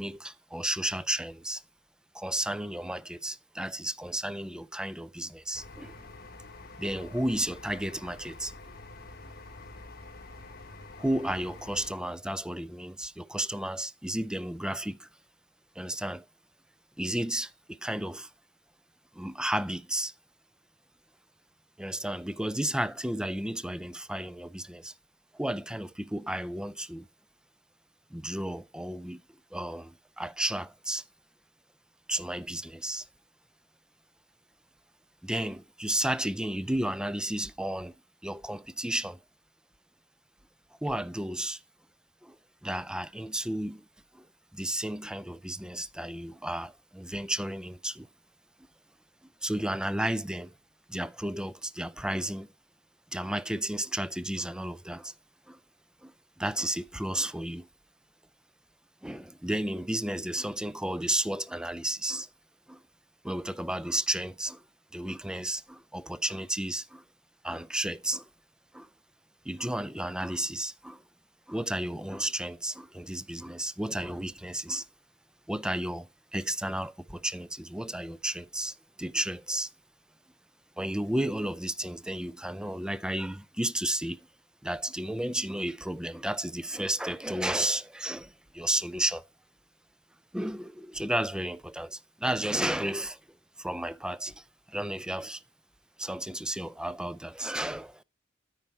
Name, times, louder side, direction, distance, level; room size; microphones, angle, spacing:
voice 1, 0.0-1.6 2.1-6.0 6.8-8.5 11.0-15.1 15.8-16.3 17.0-18.3 19.1-20.1 21.8-24.9 25.3-27.1 28.1-29.2 29.5-31.0 32.1-33.1 35.2-38.0 38.2-39.2 40.8-41.6 42.2-42.4 42.6-43.8 44.1-44.3 44.5-48.1 49.4-50.5 50.9-52.5 53.1-55.1 55.5-55.6 56.0-57.7 59.0-62.3 62.7-62.8 63.2-64.6 64.9-67.0 67.4-68.3 68.7-68.9 69.4-71.0 71.5-74.9 75.5-79.7 80.8-84.2 84.6-89.2 90.3-93.2 93.6-95.4 96.0-98.0, right 1 dB, 5° right, 0.4 m, -33 dB
sound 1, 5.5-11.9, left 2 dB, 50° left, 1.1 m, -47 dB
9.3 x 4.6 x 5.6 m
head